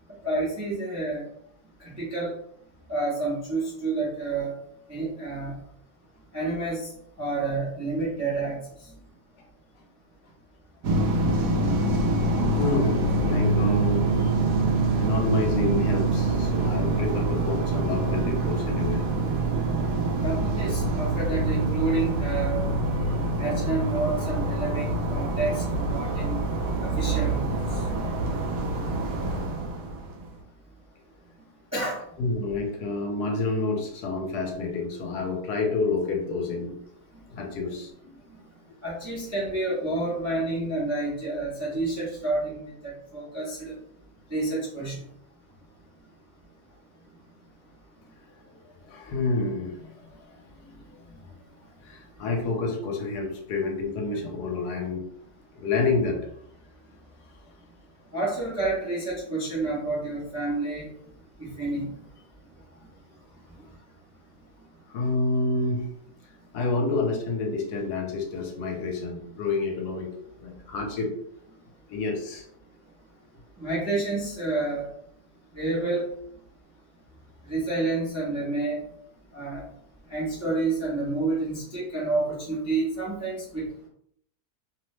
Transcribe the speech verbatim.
Privacy is a critical. Uh, some choose to that uh, in- uh, anonymize or uh, limit data access. Hmm. Like um, anonymizing helps, so I would prefer to focus on document reports anyway. Uh, yes, after that including uh, national notes and relevant context, not in official reports. Hmm, Like uh, marginal notes sound fascinating, so I would try to locate those in archives. Achieves can be overwhelming, and I ju- uh, suggested starting with that focused research question. Hmm. High focused question helps prevent information overload. I'm learning that. What's your current research question about your family, if any? Um, I want to understand the distant ancestors' migration, brewing economic like hardship years. Migrations, uh, reliable resilience, and uh, may uh, and stories and uh, move it in stick and opportunity sometimes quickly.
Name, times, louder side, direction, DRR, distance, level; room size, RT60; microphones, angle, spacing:
voice 1, 0.2-1.2 1.8-2.3 2.9-4.5 4.9-5.6 6.3-6.9 7.2-8.6 8.9-9.0 20.2-22.6 23.4-26.4 26.8-27.6 31.7-32.0 38.8-43.7 44.3-45.0 58.1-60.9 61.4-61.9 73.6-74.9 75.5-76.0 77.4-78.8 79.3-79.6 80.1-83.6, right 2 dB, 25° right, -6 dB, 0.3 m, -29 dB
sound 1, 10.8-30.3, right 2 dB, 70° right, 0.9 m, -25 dB
voice 2, 12.5-14.3 14.7-19.1 32.2-36.8 37.3-38.2 48.8-50.3 50.6-51.2 51.8-55.1 55.5-56.2 64.9-65.9 66.5-71.1 71.9-72.4, left 3 dB, 75° left, 2 dB, 1.1 m, -29 dB
2.9 x 2.0 x 3.1 m, 0.70 s
omnidirectional pair, 1.8 m